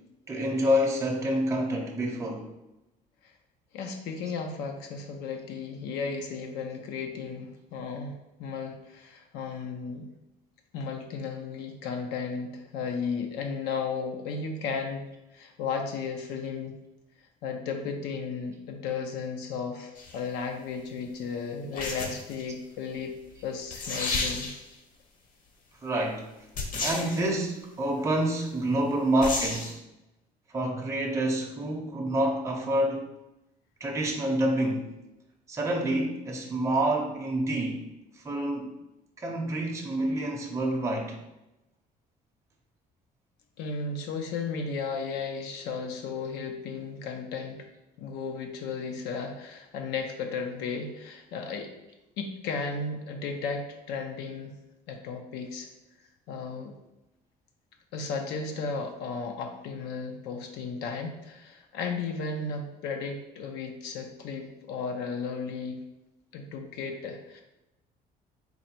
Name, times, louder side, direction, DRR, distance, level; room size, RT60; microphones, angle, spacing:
voice 1, 0.3-2.4 25.8-26.3 26.8-29.8 30.5-33.0 33.8-34.9 35.5-37.8 38.2-38.7 39.2-41.2, right 1 dB, 15° right, 0 dB, 0.6 m, -27 dB
voice 2, 3.7-10.1 10.7-16.8 17.4-23.1 23.4-24.5 43.6-47.7 48.0-51.7 52.2-54.5 54.9-55.7 56.3-56.7 57.9-65.8 66.3-67.4, left 5 dB, 90° left, 3 dB, 0.5 m, -34 dB
sound 1, 20.0-20.2 21.7-22.5 23.4-23.5 23.7-24.7 26.6-27.3 29.2-29.7, left 3 dB, 50° left, 0.8 m, -32 dB
3.9 x 2.1 x 4.3 m, 0.95 s
cardioid pair, 110°, 17 cm